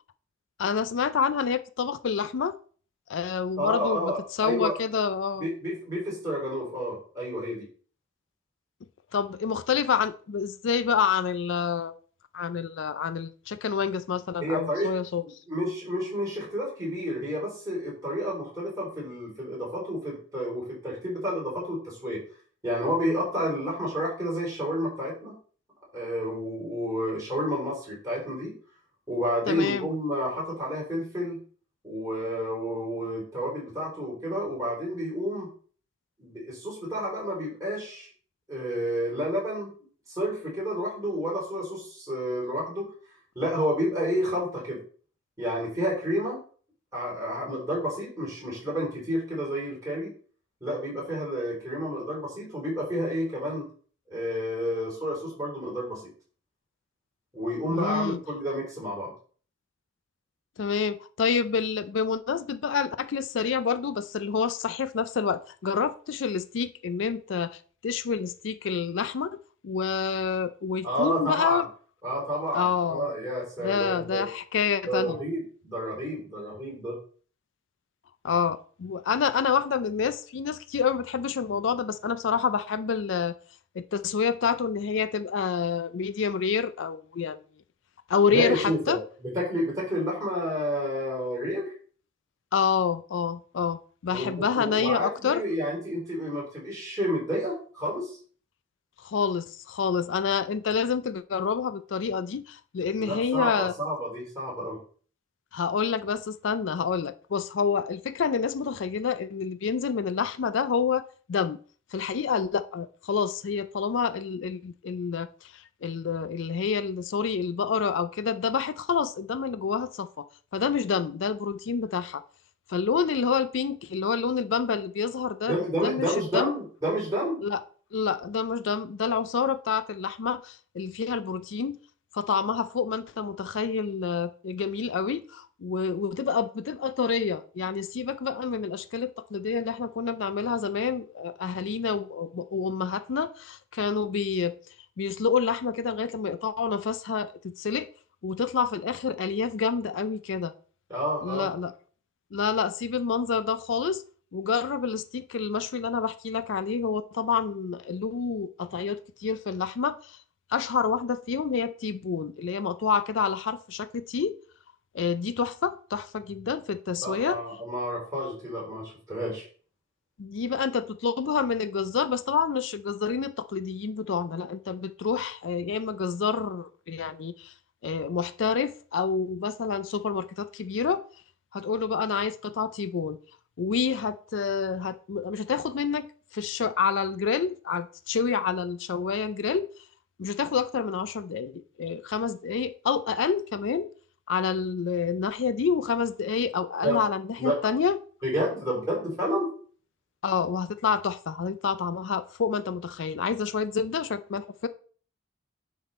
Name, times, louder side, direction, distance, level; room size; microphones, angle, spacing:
voice 1, 0.6-2.6 3.1-5.5 9.1-11.9 12.3-15.2 29.5-29.9 57.7-58.2 60.6-71.7 72.5-73.1 73.6-75.2 78.2-83.4 83.8-87.4 88.1-89.0 92.5-95.4 99.0-103.7 105.5-111.0 111.3-111.6 111.9-115.3 115.5-120.2 120.5-122.2 122.7-125.5 125.8-126.5 127.4-127.6 127.9-131.8 132.1-144.5 145.0-147.9 148.2-150.5 151.2-151.7 152.3-154.0 154.3-160.2 160.5-164.4 164.9-167.4 170.2-177.5 177.8-181.0 181.5-183.2 183.6-186.1 186.3-189.7 190.2-193.9 194.3-198.0 200.2-204.7, left 6 dB, 75° left, 0.4 m, -28 dB
voice 2, 3.6-4.7 5.4-7.7 14.4-14.9 15.2-22.2 22.6-25.4 25.9-28.5 29.1-31.4 31.8-35.5 36.2-38.1 38.5-39.7 40.1-42.9 43.4-44.8 45.4-46.4 46.9-50.1 50.6-53.6 54.1-56.0 57.3-59.1 70.8-71.6 72.0-74.3 74.8-77.0 88.3-91.7 94.1-98.2 103.0-104.8 125.5-127.4 150.9-151.5 167.0-169.4 196.8-197.0 197.4-197.6 198.2-199.5, equal, 15° right, 4.0 m, -30 dB
9.6 x 3.7 x 4.1 m
head